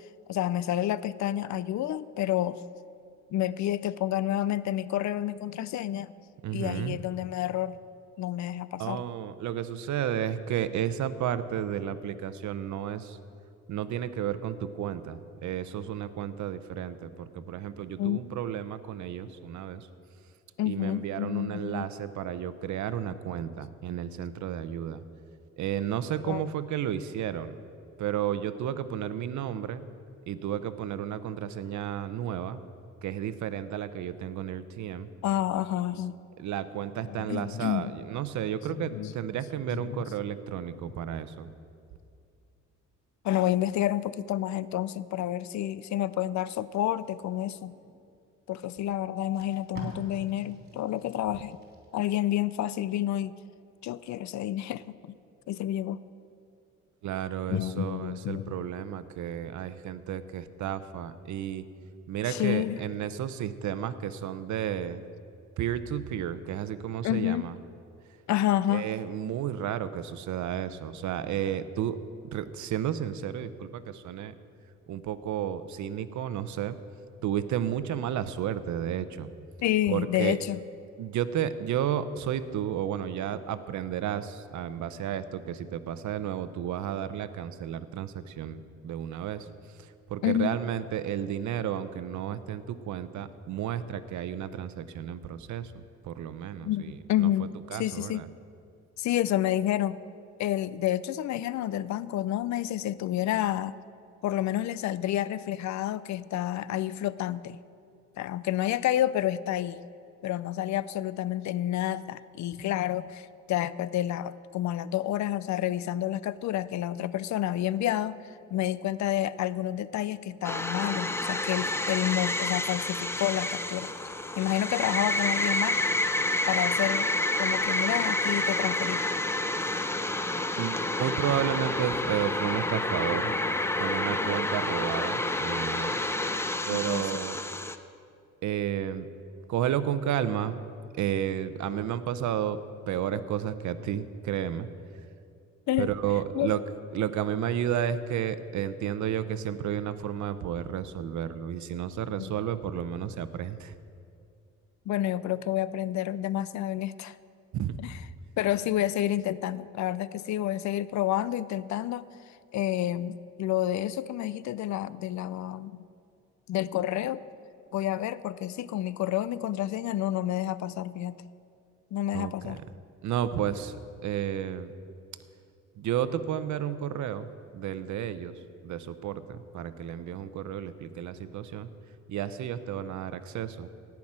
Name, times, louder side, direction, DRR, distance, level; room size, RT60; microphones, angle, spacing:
voice 1, 0.3-2.6 3.3-6.1 6.5-7.8 8.2-9.0 18.0-18.3 20.6-21.9 26.2-26.4 35.2-36.1 37.0-37.9 38.8-39.1 39.7-40.0 43.2-47.7 48.5-51.6 51.9-53.4 53.8-55.2 55.5-56.0 57.5-58.6 62.3-62.8 67.0-67.5 68.3-68.9 79.6-80.6 90.2-90.6 96.6-98.2 99.0-100.0 100.4-103.8 104.2-107.6 108.2-109.8 110.2-118.2 118.5-123.9 124.4-125.8 126.5-127.1 127.4-129.0 134.2-134.3 136.7-137.2 145.7-145.9 146.3-146.5 152.2-152.3 154.9-157.2 157.8-157.9 158.4-162.1 162.5-165.8 166.5-167.2 167.7-171.2 171.9-172.6, left 13 dB, 65° left, 17 dB, 0.5 m, -29 dB
voice 2, 6.4-7.0 8.8-13.2 13.7-19.9 20.6-25.0 25.6-27.5 28.0-29.9 30.3-32.6 33.0-35.1 35.9-36.1 36.4-41.5 57.0-61.6 62.1-65.0 65.6-67.6 68.7-72.0 72.2-74.3 74.9-76.8 77.2-79.3 79.9-80.4 81.0-89.5 89.8-97.3 97.7-98.3 129.6-129.8 130.6-133.3 133.8-136.0 136.6-137.4 138.4-139.1 139.5-140.6 140.9-142.6 142.9-144.7 145.8-146.6 146.9-153.7 157.5-157.8 172.1-172.6 173.0-174.7 175.8-177.3 177.5-181.7 182.1-183.7, right 10 dB, 70° right, 13 dB, 0.8 m, -32 dB
Packing tape duct tape, 46.3-48.0 48.7-48.8 49.2-52.1 52.6-52.8, right 2 dB, 35° right, 3.6 m, -47 dB
sound 1, 120.4-137.8, left 2 dB, 10° left, 0.6 m, -29 dB
17.0 x 6.0 x 8.7 m, 2.5 s
cardioid pair, 90°, 30 cm